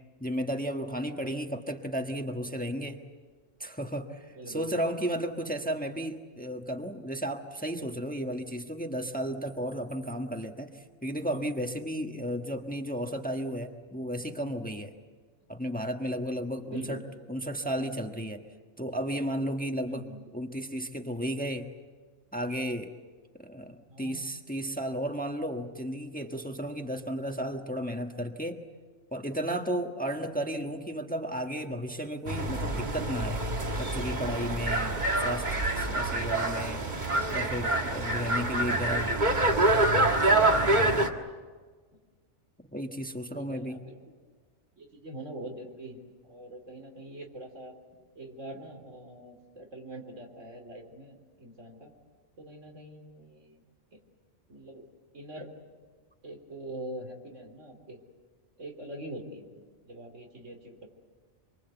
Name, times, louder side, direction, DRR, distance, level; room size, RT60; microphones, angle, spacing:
voice 1, 0.2-3.0 3.6-14.9 15.5-17.0 17.3-18.4 18.8-20.1 20.3-21.7 22.3-22.9 23.4-28.6 29.1-33.4 33.8-36.9 37.3-39.1 42.7-43.8, equal, 5° left, 4 dB, 1.3 m, -33 dB
voice 2, 4.3-4.9 16.7-17.0 19.8-20.2 23.9-24.3 38.5-39.5 43.3-44.1 44.7-47.7 48.2-51.9 52.4-53.6 53.9-54.0 54.5-54.8 55.1-55.5 56.2-58.0 58.6-60.9, right 1 dB, 85° right, 2 dB, 4.0 m, -44 dB
sound 1, 32.3-41.1, right 2 dB, 40° right, 1.7 m, -26 dB
26.5 x 23.5 x 8.0 m, 1.4 s
omnidirectional pair, 1.3 m